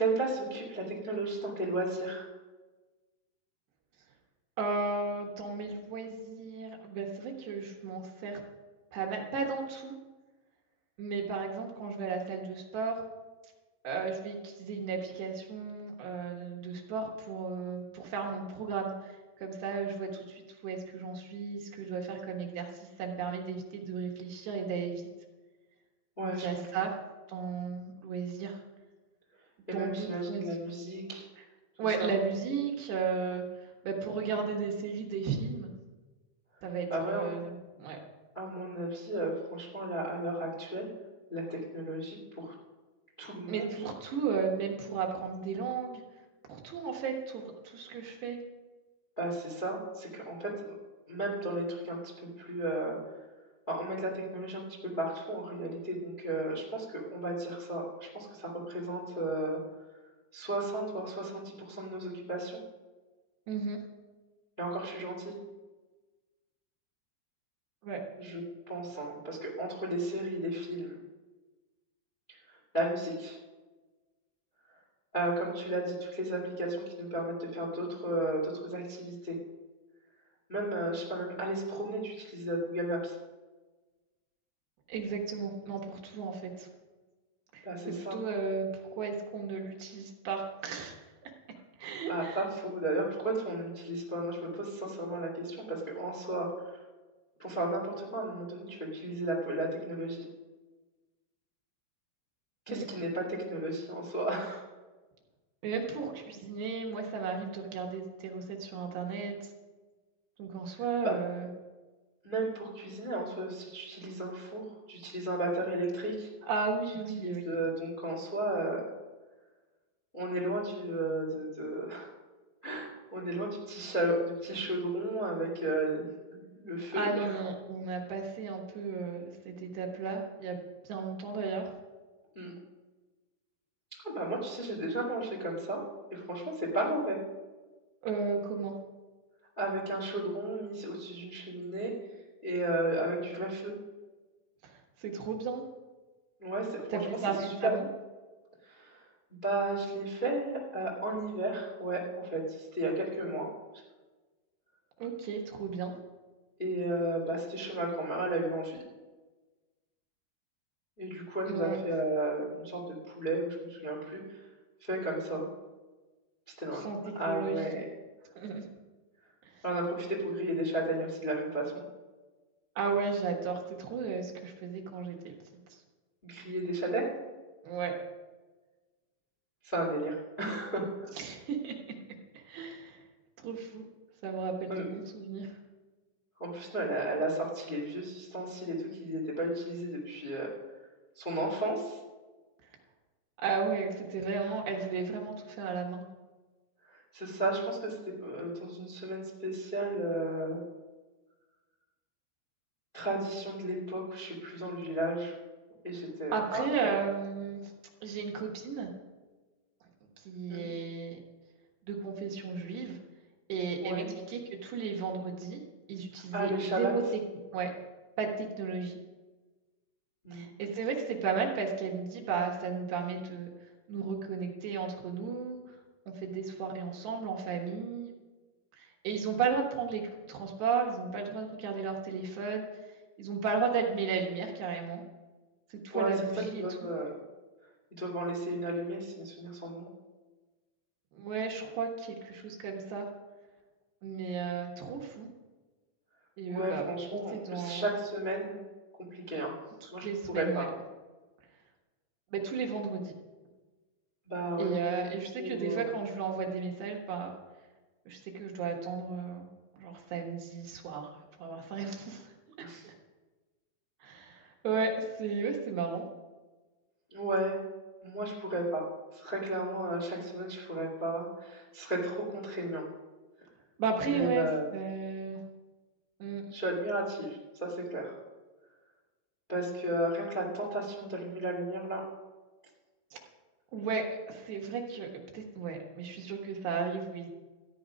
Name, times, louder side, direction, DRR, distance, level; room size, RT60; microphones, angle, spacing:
voice 1, 0.0-2.3 26.2-26.5 29.7-31.3 31.8-32.1 36.9-37.3 38.3-40.9 41.3-42.5 43.2-43.7 49.2-50.5 51.1-52.0 52.4-53.0 53.7-54.6 55.0-59.6 60.3-62.6 64.6-65.3 68.2-70.9 72.7-73.4 75.1-79.4 80.5-83.1 87.6-88.2 92.1-96.5 97.4-100.2 102.6-104.6 111.0-111.1 112.2-114.6 114.9-116.3 117.2-118.8 120.1-122.1 122.6-126.0 126.3-127.3 132.3-132.5 134.0-135.8 136.1-137.2 139.6-141.9 142.4-143.7 146.4-147.0 147.4-147.9 148.6-149.0 149.4-153.5 156.6-158.8 161.0-164.4 164.8-165.4 166.6-166.8 167.2-167.9 169.6-171.7 176.2-177.1 179.6-181.1 184.7-184.9 186.4-190.5 191.1-192.0 196.9-200.6 202.9-205.3 205.8-206.9 210.5-210.7 213.8-214.1 216.3-216.9 220.2-220.5 235.9-236.1 236.6-237.1 237.9-239.9 246.5-248.6 249.1-249.5 249.9-250.7 254.2-255.1 255.4-255.9 262.6-262.9 267.1-267.6 268.0-268.8 269.1-272.9 274.1-274.7 276.5-278.1 279.5-282.0, right 1 dB, 50° left, -2 dB, 0.5 m, -34 dB
voice 2, 4.6-8.4 8.9-9.9 11.0-13.0 13.8-25.1 26.2-27.0 27.3-28.6 29.7-30.5 31.8-35.7 36.6-38.0 43.5-46.0 46.5-48.4 63.5-63.8 67.8-68.0 84.9-86.7 87.5-91.0 91.8-92.4 102.7-102.8 105.6-109.4 110.4-111.5 116.5-117.5 127.0-130.6 130.9-131.7 138.0-138.8 144.6-145.6 146.9-147.9 155.0-155.9 161.5-161.8 166.7-167.7 168.4-168.7 169.6-169.7 172.8-175.4 175.7-175.8 177.6-177.9 181.2-182.0 182.3-183.0 183.4-183.9 184.2-185.5 193.4-196.0 206.3-207.7 208.0-208.9 210.2-211.2 211.9-213.0 213.5-215.6 215.9-217.0 217.5-217.7 218.2-219.0 220.3-223.5 223.9-225.6 226.2-228.1 228.8-230.0 230.3-232.7 233.2-235.0 235.7-236.6 241.1-243.1 244.0-245.3 246.4-246.9 247.3-247.9 249.8-250.7 252.3-253.1 254.6-257.3 258.1-259.5 259.7-262.9 264.0-266.0 273.8-275.4 276.2-276.4 283.7-285.1 285.3-287.3, right 5 dB, 70° right, 0 dB, 3.1 m, -34 dB
14.0 x 9.7 x 5.2 m, 1.2 s
omnidirectional pair, 5.9 m